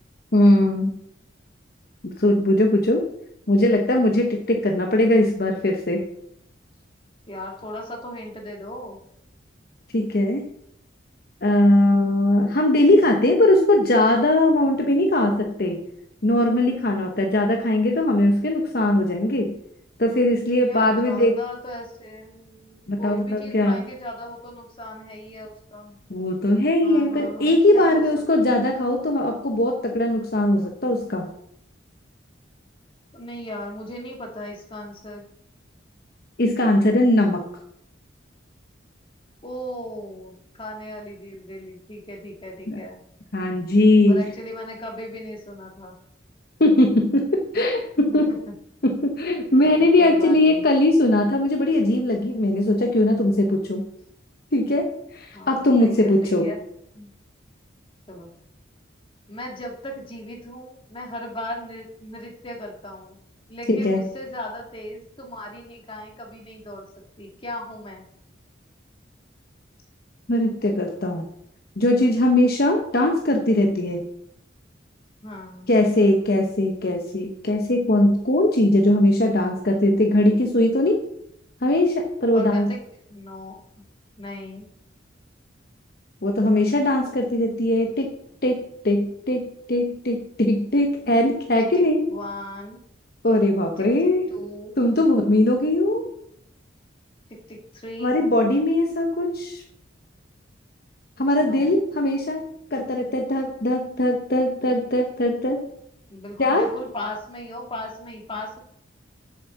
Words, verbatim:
हुँ। सो पूछो, पूछो। मुझे लगता है मुझे टिक-टिक करना पड़ेगा इस बार फिर से। यार थोड़ा सा तो हिंट दे दो। ठीक है। अ, हम डेली खाते हैं पर उसको ज़्यादा अमाउंट में नहीं खा सकते। नॉर्मली खाना होता है, ज़्यादा खाएँगे तो हमें उसके नुकसान हो जाएँगे। तो फिर इसलिए यार बाद में देख। ज्यादा तो ऐसे बताओ, कोई भी बताओ चीज क्या? खाएंगे ज्यादा वो तो नुकसान है ही है उसका। वो तो है ही है, पर हाँ एक ही क्या बार हो में उसको सकता ज़्यादा है। खाओ तो आपको बहुत तगड़ा नुकसान हो सकता है उसका। नहीं यार मुझे नहीं पता इसका आंसर। इसका आंसर है नमक। ओ खाने वाली चीज डेली, ठीक है ठीक है ठीक है। हाँ जी। पर एक्चुअली मैंने कभी भी नहीं सुना था। मैंने भी कोई एक्चुअली बात ये नहीं। कल ही सुना था, मुझे बड़ी अजीब लगी, मैंने सोचा क्यों ना तुमसे पूछूं। ठीक है। अब हाँ तुम सही मुझसे है पूछो। सही है। चलो। मैं जब तक जीवित हूँ मैं हर बार नृ- नृत्य करता हूँ, ठीक लेकिन है। मुझसे ज्यादा तेज तुम्हारी निगाहें कभी नहीं दौड़ सकती, क्या हूं मैं। मैं नृत्य करता हूँ, जो चीज हमेशा डांस करती रहती है। हाँ। कैसे कैसे कैसे कैसे कौन कौन चीज है जो हमेशा डांस करती रहती है? घड़ी की सुई तो नहीं? हमेशा पर वो और डांस। कैसे। नो। नहीं। वो तो हमेशा डांस करती रहती है, टिक टिक टिक टिक टिक टिक टिक टिक एंड है टिक कि टिक नहीं? वन। अरे बाप टिक रे। Tick two. तुम तो बहुत मीन हो गई हो। टिक टिक थ्री। हमारी बॉडी में ऐसा कुछ। हमारा दिल हमेशा करता रहता है धक धक धक धक धक धक धक धक। बिल्कुल प्यार। बिल्कुल पास में ही हो, पास में ही पास।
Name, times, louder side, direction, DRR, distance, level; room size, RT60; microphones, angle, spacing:
voice 1, 0.3-0.9 2.0-3.0 3.5-6.0 9.9-10.4 11.4-15.8 16.2-19.5 20.0-21.4 22.9-23.8 26.1-31.3 36.4-37.4 42.7-42.8 43.3-44.2 46.6-48.3 48.8-53.8 54.5-56.5 63.7-64.0 70.3-71.3 71.8-74.0 75.7-81.0 81.6-82.7 86.2-88.1 88.4-92.0 93.2-94.3 94.8-96.1 98.0-99.6 101.2-105.7 106.4-106.7, left 1 dB, 50° left, 2 dB, 0.9 m, -20 dB
voice 2, 3.5-4.1 7.3-9.0 20.6-26.0 26.8-28.0 28.4-28.9 33.1-35.2 39.4-43.0 44.1-46.0 48.1-48.5 49.6-50.6 55.3-56.6 56.9-57.1 58.1-58.3 59.3-63.2 63.5-66.9 67.2-68.1 75.2-75.8 82.3-83.6 84.2-84.7 91.6-91.8 92.1-92.8 93.8-93.9 94.3-94.8 97.3-98.2 101.4-101.8 106.1-108.6, left 1 dB, 25° left, 0 dB, 2.0 m, -37 dB
7.2 x 7.1 x 7.2 m, 0.74 s
head